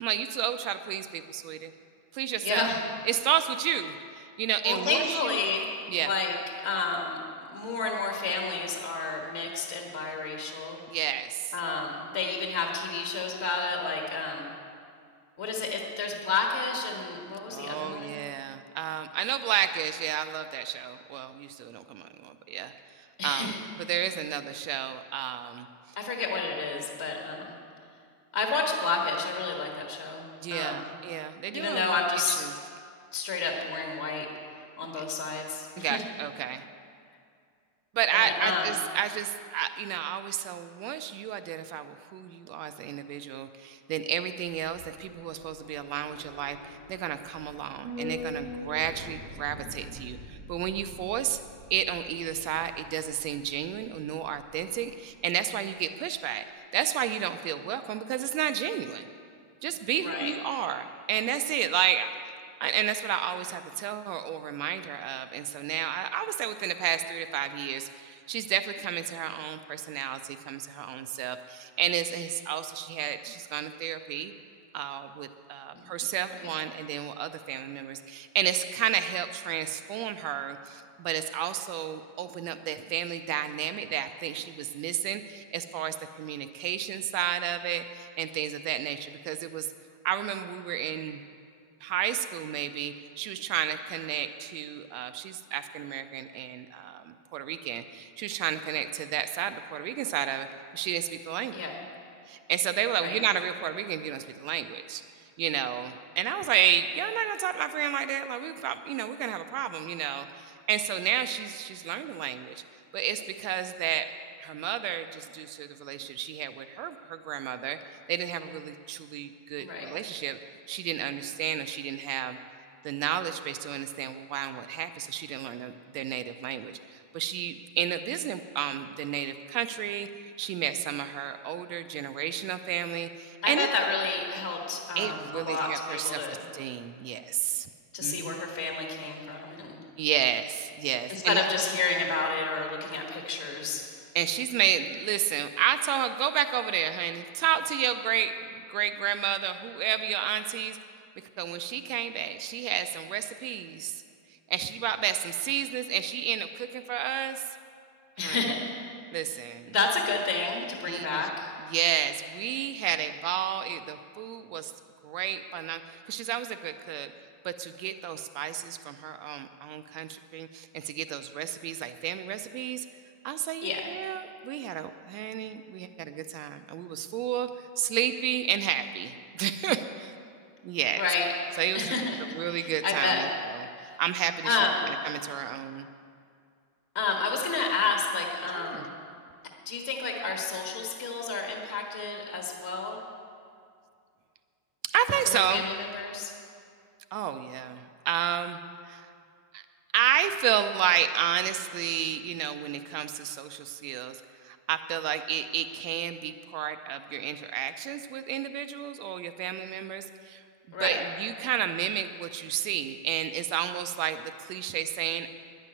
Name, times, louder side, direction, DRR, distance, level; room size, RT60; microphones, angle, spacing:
voice 1, 0.0-1.7 2.1-2.7 3.0-5.3 5.9-6.1 10.9-11.5 17.5-23.5 23.8-25.7 30.4-32.0 32.3-32.5 35.0-35.1 35.8-36.6 37.9-51.4 51.7-56.4 56.7-59.0 59.6-62.1 62.6-74.3 74.7-89.7 90.0-91.2 91.8-100.5 100.7-101.6 102.3-105.0 105.4-112.6 112.9-114.1 114.4-117.8 118.1-120.4 120.7-122.4 122.8-133.7 135.0-136.2 136.5-137.7 138.0-138.3 140.0-141.4 144.1-150.8 151.4-154.0 154.5-157.4 158.2-158.4 159.1-159.7 160.8-161.3 161.7-164.7 165.0-167.1 167.4-172.9 173.2-177.5 177.8-180.1 180.6-181.0 181.6-182.0 182.3-185.9 188.5-188.9 194.9-195.6 197.1-198.6 198.9-199.1 199.5-199.6 199.9-210.4 210.8-215.3, right 11 dB, 80° right, 10 dB, 1.7 m, -31 dB
voice 2, 2.4-2.8 4.6-5.7 6.0-6.4 6.6-7.2 7.5-10.8 11.5-14.5 15.4-18.2 23.2-23.6 26.0-27.5 28.3-30.2 30.5-30.9 31.5-32.5 33.1-34.3 34.8-36.0 38.1-38.7 60.0-60.3 75.7-75.9 101.5-101.8 103.0-103.2 119.6-119.9 133.4-136.4 137.9-139.8 141.1-143.8 158.2-158.6 159.7-161.5 173.6-173.9 181.0-181.3 181.7-182.2 182.5-183.3 183.8-184.0 184.4-184.8 186.9-188.9 189.6-193.0 195.3-196.3 210.7-211.0, left 4 dB, 45° left, 1 dB, 0.9 m, -30 dB
sound 1, 44.4-54.9 55.1-55.2, left 1 dB, 85° left, 3.8 m, -44 dB
11.0 x 9.1 x 9.6 m, 2.3 s
omnidirectional pair, 3.3 m